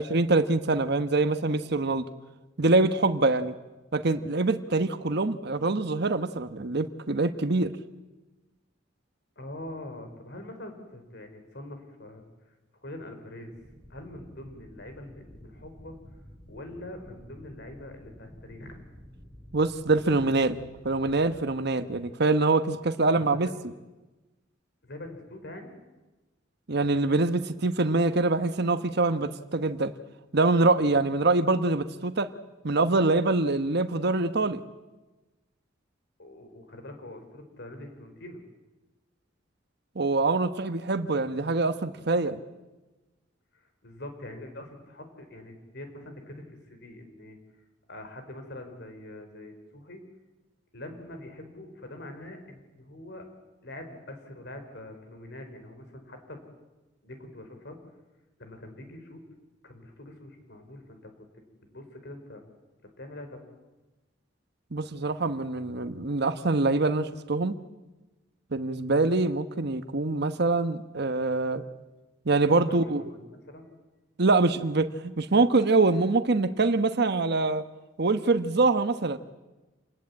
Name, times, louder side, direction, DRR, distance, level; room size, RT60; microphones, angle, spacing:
voice 1, 0.0-2.0 2.6-3.5 3.9-7.7 19.5-20.6 20.8-23.5 26.7-29.9 30.3-32.3 32.6-34.6 40.0-42.4 64.7-67.6 68.5-71.6 72.3-73.0 74.2-77.6 78.0-79.2, right 3 dB, 60° right, 9 dB, 1.2 m, -24 dB
voice 2, 9.4-12.2 12.8-13.5 13.9-15.9 16.5-18.8 23.1-23.6 24.8-25.7 36.2-38.4 43.5-47.4 47.9-50.0 50.7-53.3 53.6-56.4 57.0-57.8 58.4-59.2 59.6-61.1 61.6-62.4 63.0-63.4 72.6-73.7, left 1 dB, 60° left, 6 dB, 4.9 m, -44 dB
sound 1, 13.5-21.4, equal, 25° left, 7.2 m, -51 dB
27.5 x 19.5 x 8.7 m, 1.1 s
head